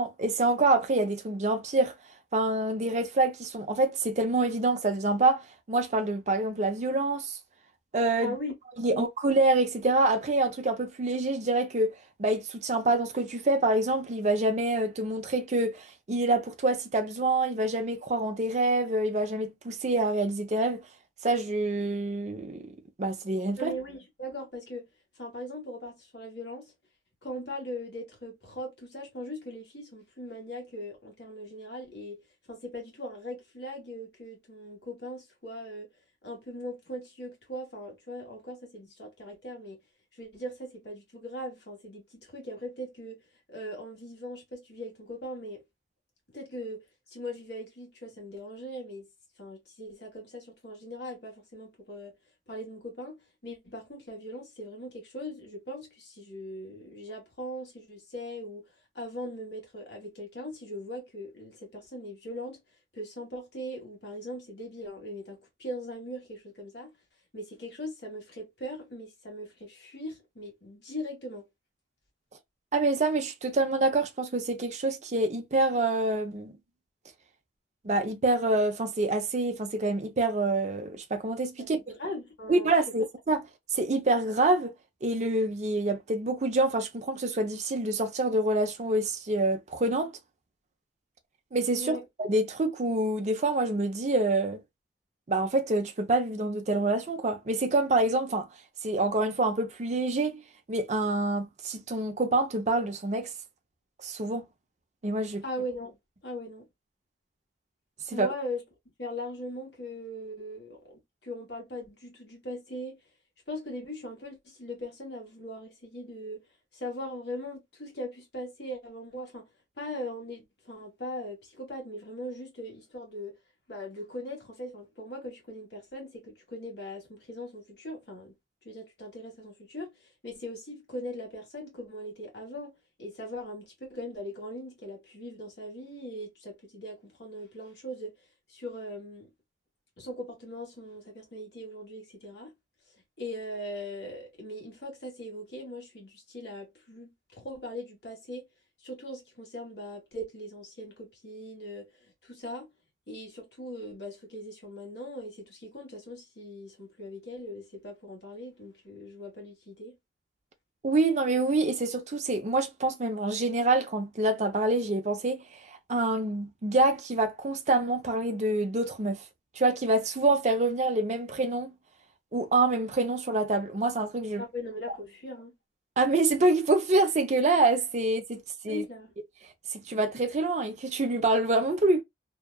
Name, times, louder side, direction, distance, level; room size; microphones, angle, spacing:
voice 1, 0.0-1.9 2.3-7.4 7.9-8.4 8.8-20.8 21.2-22.7 23.0-23.7 72.7-76.5 77.8-81.8 82.5-83.4 83.7-84.7 85.0-90.1 91.5-94.6 95.3-98.5 98.8-100.4 100.7-103.3 104.0-104.4 105.0-105.4 108.1-108.3 160.8-169.2 169.6-171.7 172.3-174.4 176.0-178.4 178.6-178.8 179.7-182.0, right 2 dB, 40° right, 0.5 m, -26 dB
voice 2, 8.2-8.5 8.8-9.1 23.5-24.9 25.1-26.7 27.2-32.2 32.5-35.9 36.2-39.8 40.2-43.2 43.5-45.6 46.3-46.8 47.1-49.1 49.4-52.1 52.5-58.6 58.9-62.6 62.9-66.9 67.3-71.5 81.6-82.7 91.7-92.0 105.4-106.0 106.2-106.7 108.1-108.6 109.0-113.0 113.5-116.4 116.7-119.4 119.8-123.4 123.7-128.3 128.6-129.9 130.2-132.7 133.0-138.1 138.5-139.3 140.0-142.5 143.2-148.4 148.8-151.9 152.2-152.7 153.1-159.9 174.4-175.5 178.7-179.1, equal, 65° left, 1.3 m, -40 dB
2.8 x 2.2 x 2.2 m
head